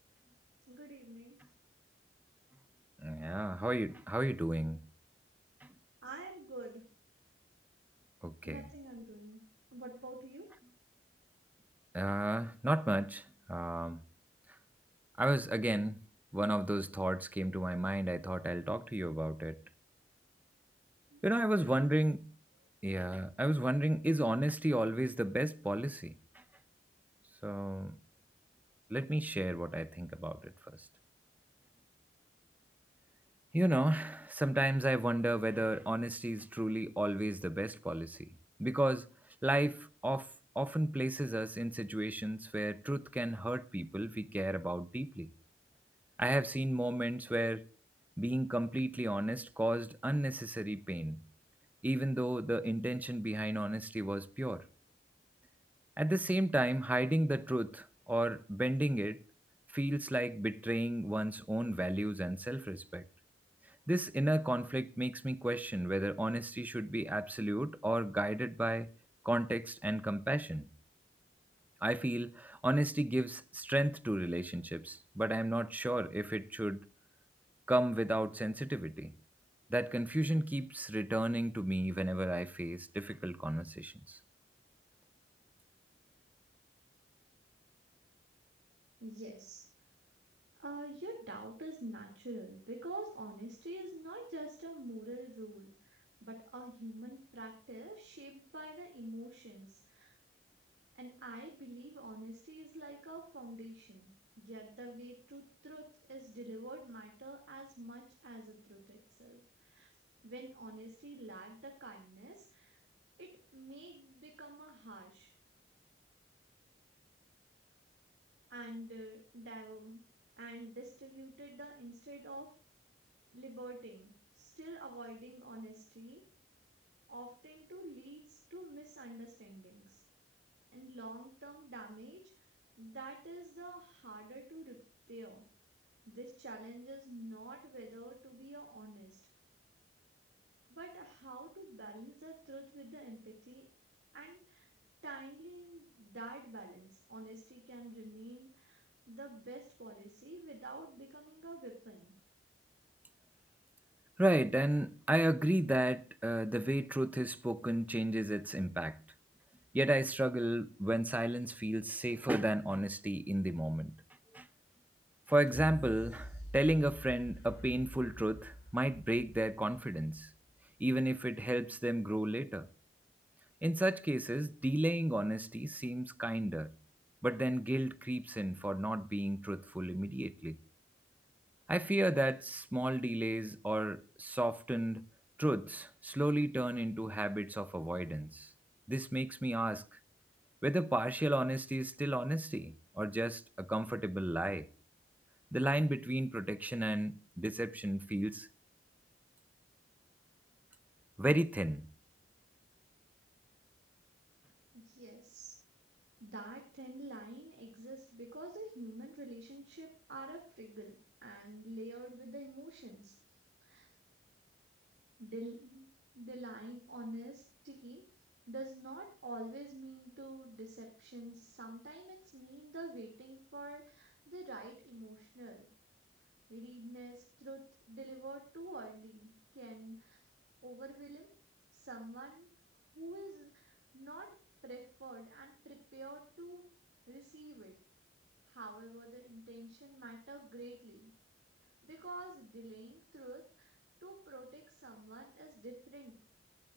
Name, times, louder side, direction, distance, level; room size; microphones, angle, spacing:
voice 1, 0.7-1.4 6.0-6.8 8.4-9.4 9.7-10.5 21.1-21.9 89.0-89.6 90.6-100.2 101.0-109.9 110.2-112.8 113.2-115.3 118.5-120.0 120.4-122.5 123.3-126.2 127.1-130.0 130.7-132.4 132.8-134.8 135.1-135.4 136.1-139.2 140.7-143.7 144.1-144.7 145.0-152.1 204.7-205.5 206.2-211.0 211.2-213.1 213.6-214.0 215.2-215.9 216.1-218.0 218.5-225.6 226.5-227.6 227.9-230.2 230.6-231.3 231.7-232.5 232.9-234.3 234.6-236.6 237.1-237.7 238.5-241.1 241.8-243.8 244.0-246.1, right 2 dB, 85° right, 2.4 m, -48 dB
voice 2, 3.0-4.8 5.6-5.7 8.2-8.7 11.9-14.0 15.2-16.0 16.3-19.6 21.2-22.3 22.8-26.4 27.4-28.0 28.9-30.9 33.5-38.3 38.6-39.1 39.4-40.3 40.6-45.3 46.2-47.7 48.2-51.2 51.8-54.6 56.0-59.2 59.7-63.0 63.9-68.9 69.2-70.7 71.8-76.9 77.7-79.1 79.7-84.2 154.2-159.0 159.7-164.0 164.3-164.5 165.3-170.3 170.8-172.7 173.6-176.7 177.2-180.6 181.7-185.1 185.4-188.5 188.9-189.8 190.6-194.7 195.5-198.5 201.2-201.9, right 1 dB, 10° right, 0.5 m, -33 dB
sound 1, 165.5-170.4 170.8-170.9, left 1 dB, 80° left, 5.8 m, -47 dB
18.0 x 12.5 x 2.4 m
head